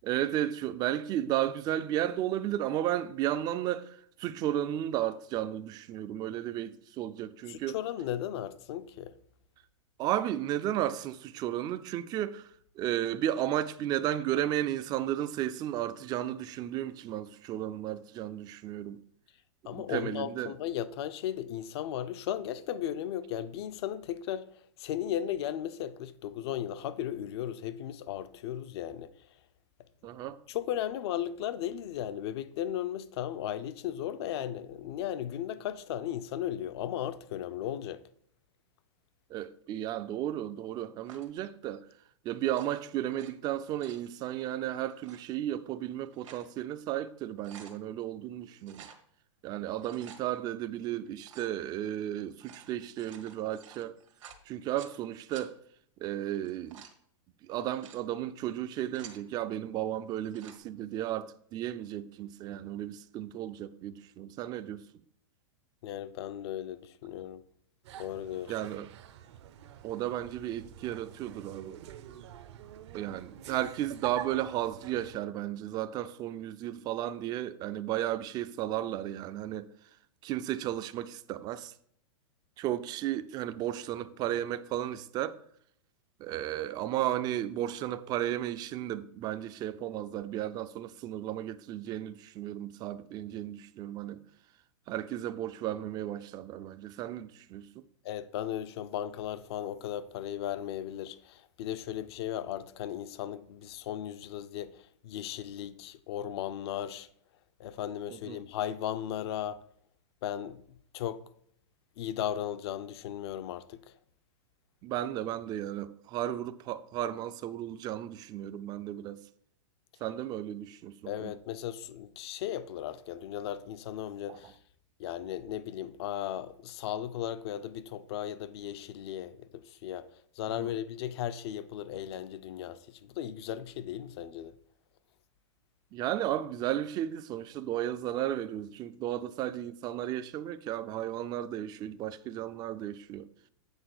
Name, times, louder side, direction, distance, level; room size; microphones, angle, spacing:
voice 1, 0.0-7.8 10.0-12.5 12.8-19.0 19.7-20.6 30.0-30.4 39.3-41.9 42.2-48.9 49.4-53.9 54.5-55.6 56.0-56.8 57.4-64.8 68.5-68.9 69.8-71.8 72.9-79.7 80.2-81.7 82.6-85.4 86.2-94.2 94.9-97.7 108.1-108.4 114.8-119.2 120.0-121.3 124.3-124.4 130.6-130.7 135.9-143.3, right 12 dB, 25° right, 0.4 m, -34 dB
voice 2, 7.5-9.1 19.7-24.5 24.8-29.1 30.5-38.0 65.8-67.4 68.0-68.5 98.0-107.1 107.6-109.6 110.2-110.6 110.9-111.2 112.0-113.8 121.1-124.6 125.0-130.1 130.4-134.5, left 11 dB, 55° left, 0.6 m, -36 dB
sound 1, 41.0-41.4 42.4-43.3 43.6-44.1 44.9-45.2 45.9-46.5 46.9-47.0 47.3-47.8 48.6-49.0 49.7-50.2 51.2-51.5 52.3-55.0 55.3-55.5 56.3-57.0 57.6-58.0 58.6-59.2 60.1-60.6, right 8 dB, 80° right, 1.3 m, -52 dB
sound 2, 67.8-75.2, right 11 dB, 60° right, 0.7 m, -47 dB
8.1 x 3.7 x 6.5 m
hypercardioid pair, 140°, 16 cm